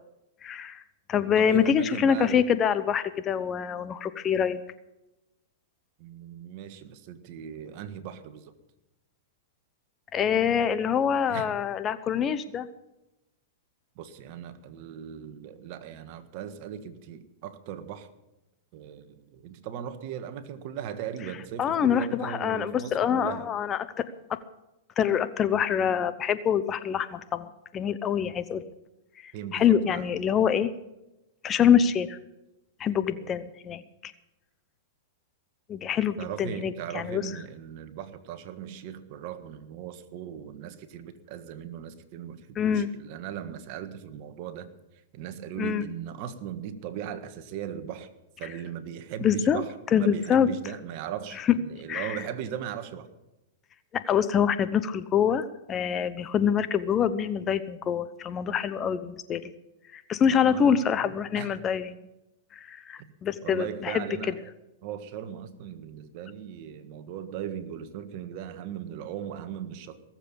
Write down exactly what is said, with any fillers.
طب ما تيجي نشوف لنا كافيه كده على البحر كده و- ونخرج فيه، رايك؟ مم، ماشي، بس انت انهي بحر بالظبط؟ إيه اللي هو لا كورنيش ده. بصي انا ال... لا يعني انا كنت عايز اسالك، انت اكتر بحر، آه، انت طبعا رحتي الاماكن كلها تقريبا، صيفت اه، في كل انا رحت الاماكن بحر، انا اللي في بص اه مصر كلها. اه آه، انا اكتر اكتر اكتر بحر بحبه البحر الاحمر طبعا، جميل قوي، عايز اقول لك. فين حلو بالظبط يعني، بقى؟ اللي هو ايه، في شرم الشيخ. بحبه جدا هناك، حلو جدا تعرفي هناك يعني، تعرفي بص. ان ان البحر بتاع شرم الشيخ بالرغم من ان هو صخور والناس كتير بتتأذى منه وناس كتير ما بتحبوش، امم الا انا لما سألت في الموضوع ده الناس قالوا لي امم ان اصلا دي الطبيعة الأساسية للبحر، فاللي ما بيحبش بالظبط بحر ما بيحبش بالظبط. ده ما يعرفش، اللي اللي هو ما بيحبش ده ما يعرفش بحر. لا بص، هو احنا بندخل جوه، آه بياخدنا مركب جوه، بنعمل دايفنج جوه، فالموضوع حلو قوي بالنسبه لي. بس مش على طول صراحه والله بنروح نعمل دايفنج، بس والله كفاية بحب كده. علينا. هو في شرم اصلا بالنسبة لي موضوع الدايفنج والسنوركلينج ده اهم من العوم واهم من الشط.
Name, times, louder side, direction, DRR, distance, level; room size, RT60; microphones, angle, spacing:
voice 1, 0.4-0.8 1.1-4.6 10.1-12.7 21.6-24.4 25.0-27.5 27.7-28.6 29.2-30.7 31.4-32.2 32.8-34.1 35.7-37.3 42.6-42.9 45.6-45.9 49.2-49.6 49.9-50.5 51.9-52.2 53.9-59.5 59.9-61.9 62.5-64.0, left 8 dB, 25° left, 13 dB, 0.8 m, -25 dB
voice 2, 1.3-2.4 6.0-8.5 11.3-11.5 13.9-18.1 18.7-23.5 29.3-30.0 33.1-33.4 36.2-44.7 45.1-48.1 48.4-53.1 60.3-61.1 61.3-61.6 63.0-63.1 63.4-64.5 64.8-70.0, right 9 dB, 50° right, 10 dB, 1.5 m, -38 dB
18.0 x 7.6 x 8.6 m, 0.95 s
hypercardioid pair, 120°, 0 cm